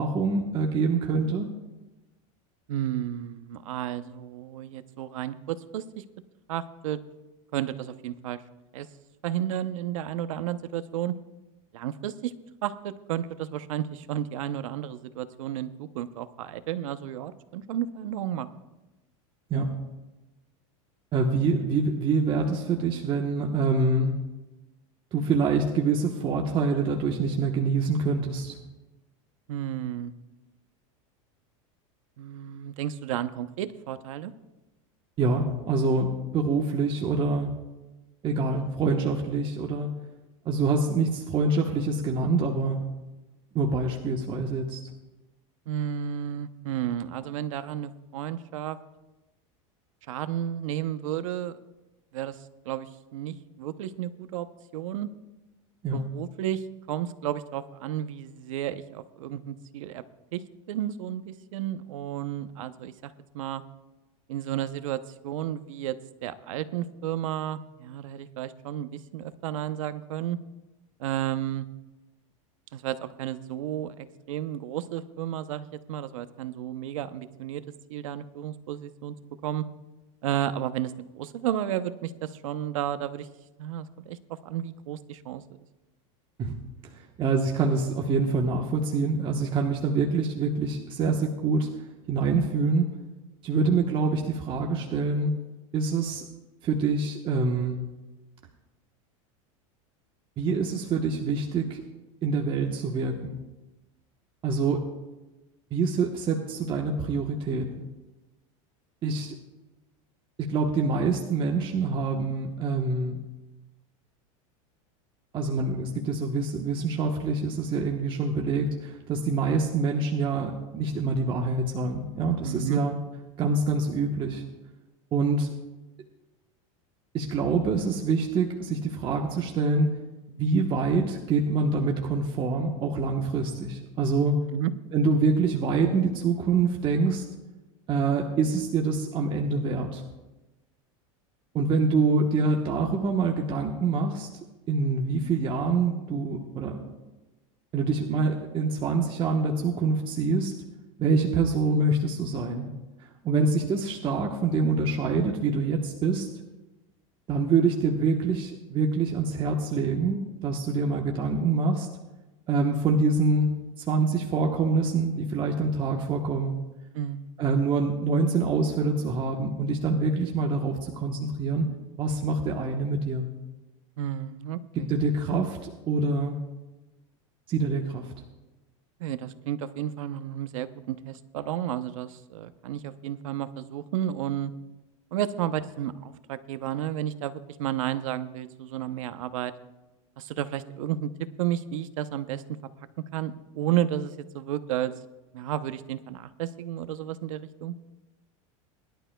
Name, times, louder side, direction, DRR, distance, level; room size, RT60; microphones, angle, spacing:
voice 1, 0.0-1.5 19.5-19.8 21.1-24.2 25.1-28.6 35.2-37.5 38.2-39.9 40.4-42.9 43.5-44.8 55.8-56.1 86.4-86.6 87.2-91.7 92.1-92.9 93.4-95.3 95.7-96.2 96.6-97.8 100.4-101.8 102.2-103.4 104.4-104.8 105.7-107.8 109.0-109.3 110.4-113.2 115.3-122.9 123.4-124.4 125.1-125.5 127.1-129.9 130.3-134.4 134.9-137.2 137.9-140.0 141.5-144.3 144.7-146.9 147.7-150.5 151.0-152.7 153.0-156.3 157.3-161.9 162.5-163.5 163.9-166.6 167.4-171.7 172.0-173.3 174.8-176.4 177.5-178.1, right 4 dB, 30° right, 1 dB, 1.1 m, -25 dB
voice 2, 2.7-6.0 6.5-7.0 7.5-8.4 8.7-8.9 9.2-11.1 11.7-12.3 12.6-18.5 29.5-30.1 32.2-34.3 45.7-48.8 50.1-51.6 52.1-54.5 54.7-55.1 55.9-60.0 60.3-63.6 64.3-66.0 66.2-70.4 71.0-71.7 72.7-77.6 77.9-79.7 80.2-83.3 83.6-85.4 93.5-93.8 122.4-122.8 134.5-134.7 153.3-153.7 166.9-167.3 174.0-175.0 179.0-184.5 185.1-189.5 190.2-191.1 191.4-192.4 192.8-192.9 193.1-194.9 195.3-197.7, right 11 dB, 85° right, 12 dB, 0.7 m, -32 dB
21.5 x 11.5 x 2.3 m, 1.1 s
supercardioid pair, 135°, 17 cm